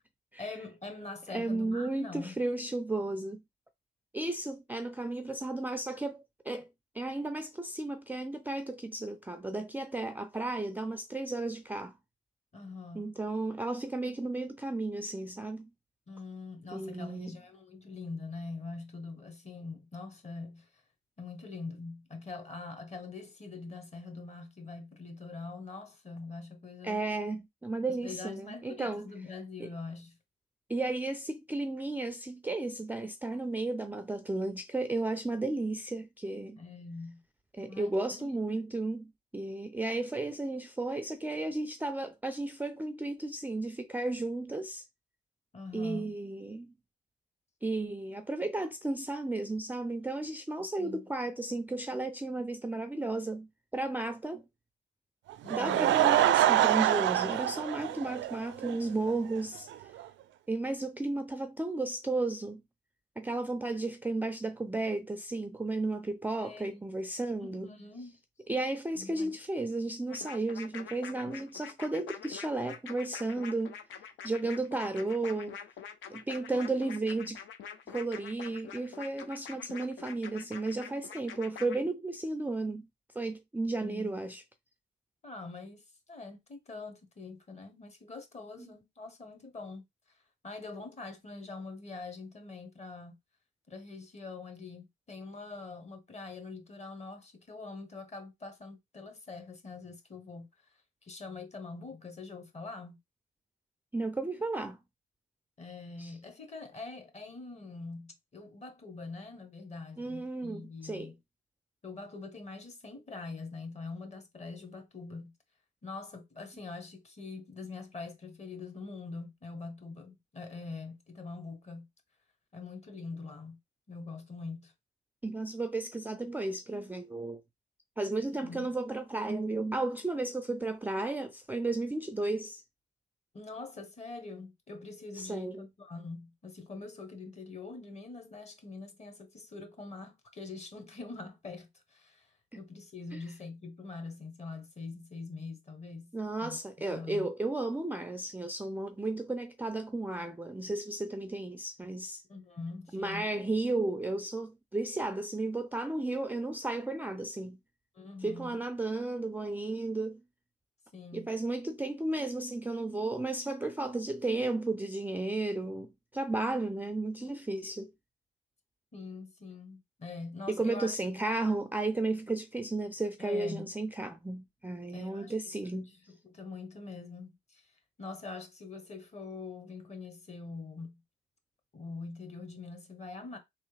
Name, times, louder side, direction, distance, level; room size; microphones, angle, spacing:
voice 1, 0.4-2.4 12.5-13.1 16.1-20.7 21.2-27.0 27.9-30.1 36.6-37.2 37.7-38.7 45.5-46.1 50.8-51.1 55.4-56.0 66.4-66.8 67.4-68.2 68.9-69.4 74.8-75.0 76.5-76.7 83.8-84.1 85.2-89.8 90.4-93.2 93.7-100.5 101.0-103.0 105.6-111.2 111.8-115.3 115.8-121.9 122.5-123.6 123.9-124.7 128.4-128.7 133.3-146.1 146.4-146.6 146.9-147.3 152.3-153.3 157.9-158.6 160.9-161.4 168.9-171.0 173.2-173.7 174.9-177.7 178.0-181.0 181.7-183.4, left 3 dB, 35° left, 1.2 m, -44 dB
voice 2, 1.3-3.4 4.1-6.7 6.9-11.9 12.9-15.7 16.7-17.4 26.8-29.1 29.6-29.7 30.7-36.6 37.6-44.8 45.7-46.7 47.6-54.4 55.5-59.9 60.5-62.6 63.2-67.7 68.5-75.6 76.1-77.4 77.9-82.9 83.1-84.4 88.6-88.7 103.9-104.8 106.0-106.1 110.0-111.1 125.2-127.4 128.0-132.6 135.1-135.7 142.5-142.6 143.1-143.2 146.1-152.2 152.9-157.6 158.2-160.2 161.1-167.9 170.5-175.9, right 2 dB, 10° right, 0.4 m, -34 dB
Laughter / Crowd, 55.3-58.8 59.1-59.2 59.7-59.8 60.0-60.1, right 13 dB, 70° right, 0.4 m, -26 dB
sound 1, 70.1-81.8, left 8 dB, 70° left, 0.7 m, -46 dB
3.3 x 2.9 x 3.2 m
cardioid pair, 90°, 20 cm